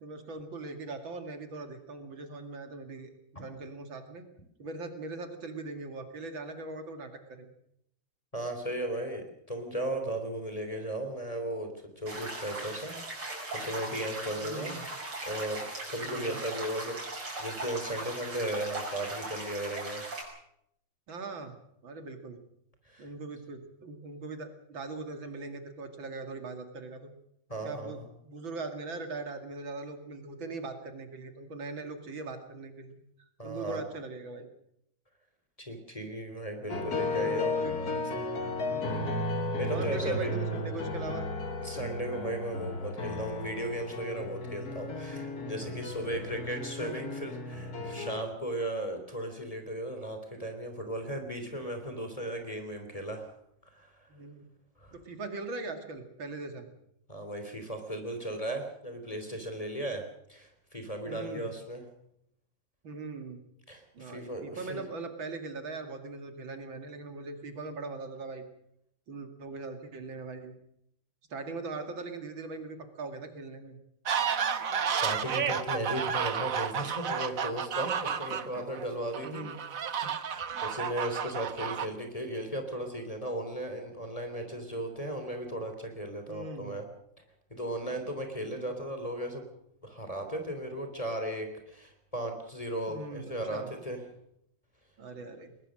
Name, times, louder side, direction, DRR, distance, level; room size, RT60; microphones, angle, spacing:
voice 1, 0.0-4.2 4.6-7.5 14.4-14.9 16.0-16.4 21.1-22.4 23.0-27.1 27.6-33.0 33.4-34.5 37.2-37.8 38.7-39.2 39.7-41.3 46.0-46.3 54.1-54.5 54.9-56.7 59.9-60.0 61.1-61.5 62.8-63.4 63.9-68.5 69.1-70.6 71.3-73.8 78.3-78.4 79.2-79.6 86.3-86.8 87.8-88.1 88.4-88.7 92.9-93.7 95.0-95.5, right 3 dB, 65° right, 6 dB, 2.9 m, -41 dB
voice 2, 8.3-14.8 15.2-20.0 22.9-23.1 27.5-28.1 33.4-33.8 35.6-37.6 39.6-40.3 41.6-53.3 53.7-53.9 54.8-55.0 57.1-60.0 60.3-61.8 63.7-64.8 75.0-79.4 79.9-86.9 87.5-89.4 89.8-94.0, right 1 dB, 15° left, 6 dB, 3.3 m, -36 dB
sound 1, 12.1-20.2, right 2 dB, 90° right, 6.8 m, -39 dB
Difficult Choices, 36.7-48.2, left 2 dB, 45° left, 2.6 m, -34 dB
sound 2, 74.1-78.8 79.1-81.9, right 7 dB, 45° right, 1.4 m, -31 dB
21.0 x 21.0 x 6.4 m, 0.75 s
omnidirectional pair, 2.3 m